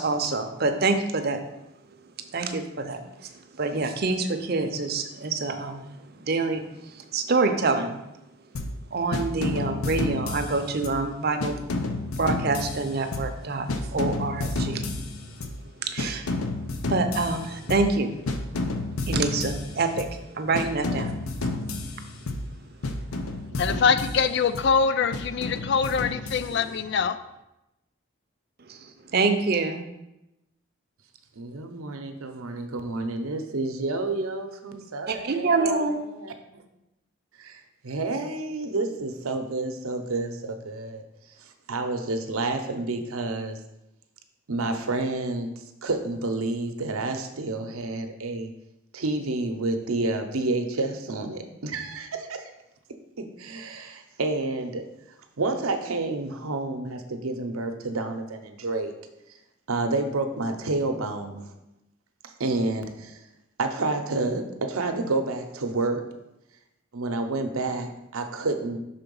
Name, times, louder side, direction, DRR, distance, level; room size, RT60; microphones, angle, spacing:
voice 1, 0.0-1.4 2.3-3.0 3.6-5.9 6.2-6.6 6.9-8.0 8.9-11.6 12.2-14.9 15.8-16.3 16.9-18.2 19.1-21.2 28.7-28.8 29.1-29.9 35.1-36.0, right 3 dB, 45° right, 7 dB, 0.6 m, -26 dB
sound 1, 8.5-8.8 9.1-11.1 11.4-13.4 13.7-15.6 16.0-18.0 18.3-20.2 20.5-22.5 22.8-24.7 25.1-26.8, left 2 dB, 90° left, 0.6 m, -31 dB
voice 2, 23.6-27.2, left 5 dB, 50° left, 11 dB, 0.3 m, -24 dB
voice 3, 31.4-36.6 37.4-41.0 41.4-43.6 44.5-45.5 45.8-48.5 48.9-52.5 53.2-54.8 55.4-58.9 59.7-61.5 62.2-63.2 63.6-66.0 66.9-68.8, right 2 dB, 85° right, 6 dB, 0.7 m, -29 dB
5.7 x 3.9 x 5.3 m, 0.91 s
head